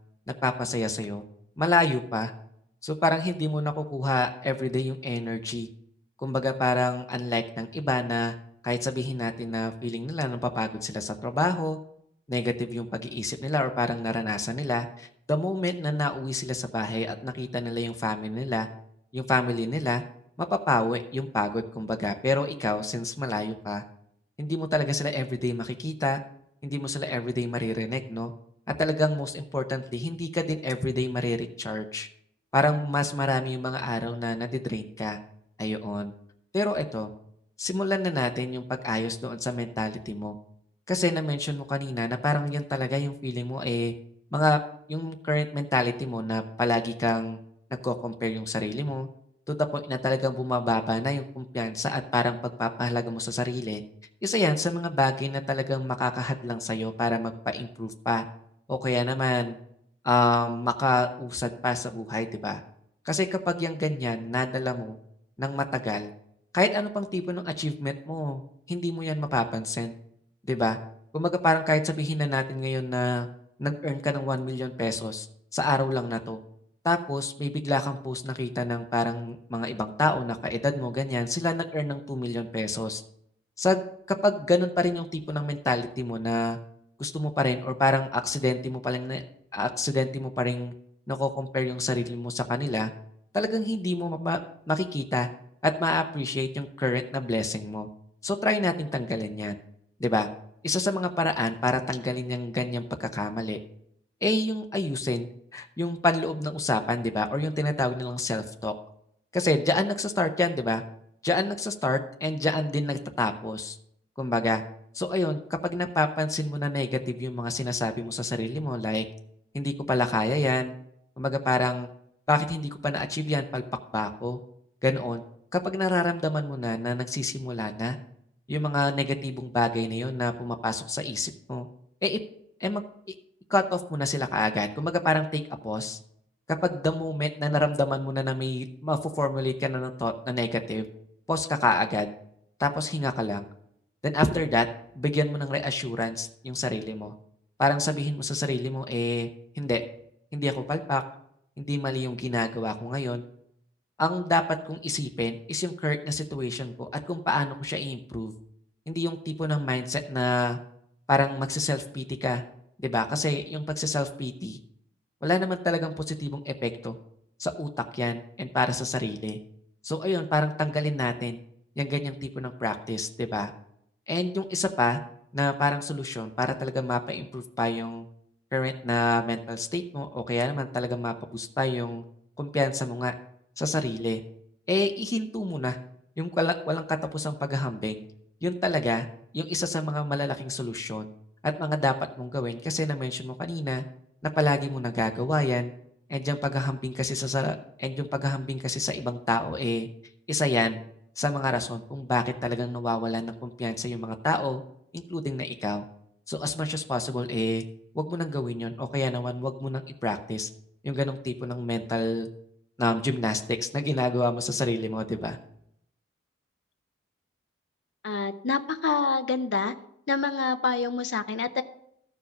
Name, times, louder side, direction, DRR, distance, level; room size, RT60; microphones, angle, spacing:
voice 1, 0.4-1.2 1.6-2.3 2.8-5.7 6.2-8.3 8.6-11.8 12.3-18.7 19.1-20.0 20.4-23.8 24.4-26.2 26.6-28.3 28.8-32.1 32.5-35.2 35.6-36.1 36.5-37.1 37.6-40.3 40.9-43.9 44.3-44.6 44.9-47.4 47.8-49.1 49.5-53.8 54.2-58.2 58.7-59.6 60.0-62.6 63.1-65.0 65.4-66.1 66.5-68.4 68.7-69.9 70.5-70.8 71.1-73.3 73.6-75.3 75.5-76.4 76.8-83.0 83.6-83.8 84.2-86.6 87.0-89.2 89.5-90.7 91.1-92.9 93.3-94.4 94.7-95.3 95.6-97.9 98.2-99.6 100.0-100.3 100.6-103.6 104.2-108.7 109.3-110.8 111.2-113.8 114.2-114.6 114.9-119.0 119.5-120.7 121.2-121.9 122.3-123.6 123.9-124.4 124.8-125.2 125.5-128.0 128.5-131.7 132.0-132.2 132.6-132.8 133.5-136.0 136.6-140.9 141.3-142.1 142.6-143.5 144.0-144.7 144.9-147.1 147.6-149.3 149.6-149.8 150.3-151.0 151.6-153.2 154.0-158.3 158.9-160.6 161.1-162.4 162.8-164.6 165.2-167.0 167.4-169.4 169.8-171.4 171.8-173.5 174.1-175.0 175.3-178.1 178.5-182.0 182.4-183.1 183.6-184.2 184.7-185.8 186.2-188.0 188.4-189.1 189.3-191.1 191.4-193.8 194.4-195.7 196.1-199.9 200.3-200.8 201.2-204.6 204.9-205.8 206.3-207.6 207.9-210.5 210.8-212.3 212.8-215.4, left 2 dB, 20° left, 6 dB, 0.6 m, -28 dB
voice 2, 218.0-219.7 220.1-221.6, left 5 dB, 75° left, 11 dB, 0.5 m, -26 dB
14.0 x 4.8 x 5.1 m, 0.72 s
head